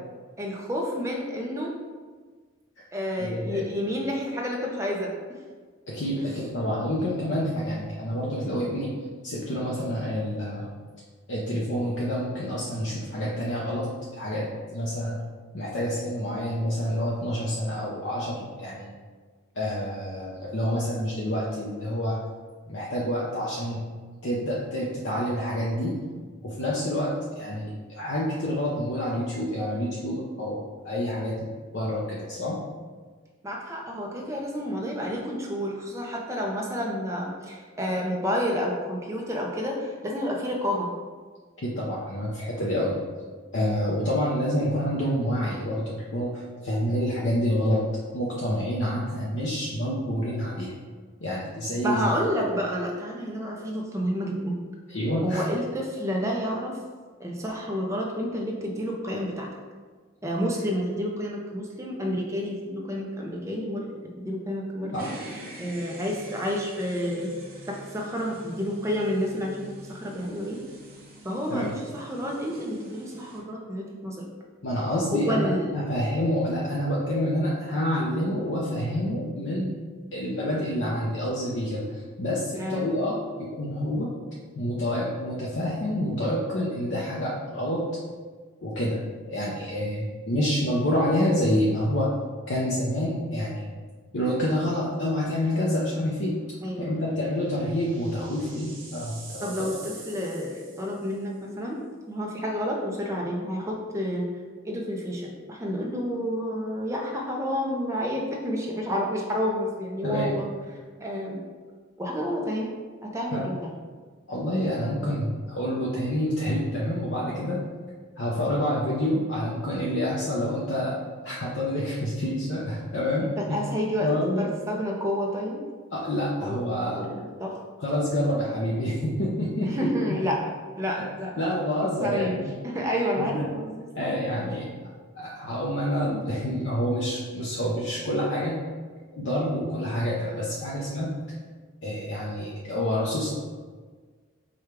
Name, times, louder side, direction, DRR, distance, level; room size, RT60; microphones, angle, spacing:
voice 1, 0.4-1.7 2.9-5.1 6.2-6.4 33.4-40.9 51.8-54.5 55.2-56.8 57.2-59.5 60.2-63.8 64.2-64.9 65.6-67.3 67.7-70.6 71.2-74.3 75.1-75.7 82.5-82.9 96.6-97.0 99.4-101.8 102.1-104.2 104.6-110.5 111.0-111.4 112.0-112.7 113.0-113.7 123.4-124.1 124.4-125.6 126.4-126.6 126.8-127.6 129.6-130.4 130.8-131.3 131.8-132.4 132.6-134.7, equal, 15° right, -1 dB, 0.6 m, -30 dB
voice 2, 3.2-3.6 5.9-8.9 9.2-10.7 11.3-13.9 14.1-14.5 14.7-15.2 15.5-18.9 19.6-22.2 22.7-23.8 24.2-25.9 26.4-30.6 30.8-31.3 31.7-32.6 41.6-42.9 43.5-47.8 48.1-50.7 51.2-52.1 54.9-55.4 64.9-65.1 71.5-71.7 74.6-79.7 80.1-84.1 84.6-87.8 88.6-89.0 89.3-92.1 92.5-93.7 94.1-96.3 96.8-99.7 110.0-110.3 113.3-113.5 114.3-117.6 118.2-120.9 121.2-123.6 124.0-124.4 125.9-127.0 127.8-129.9 131.0-131.1 131.4-132.5 133.2-133.4 133.9-134.7 135.1-138.5 139.1-141.1 141.8-143.3, equal, 60° left, -5 dB, 0.6 m, -28 dB
sound 1, 65.0-73.4, right 1 dB, 45° right, 1.0 m, -45 dB
sound 2, 96.7-101.4, right 3 dB, 80° right, 1.4 m, -46 dB
4.8 x 2.3 x 4.5 m, 1.5 s
head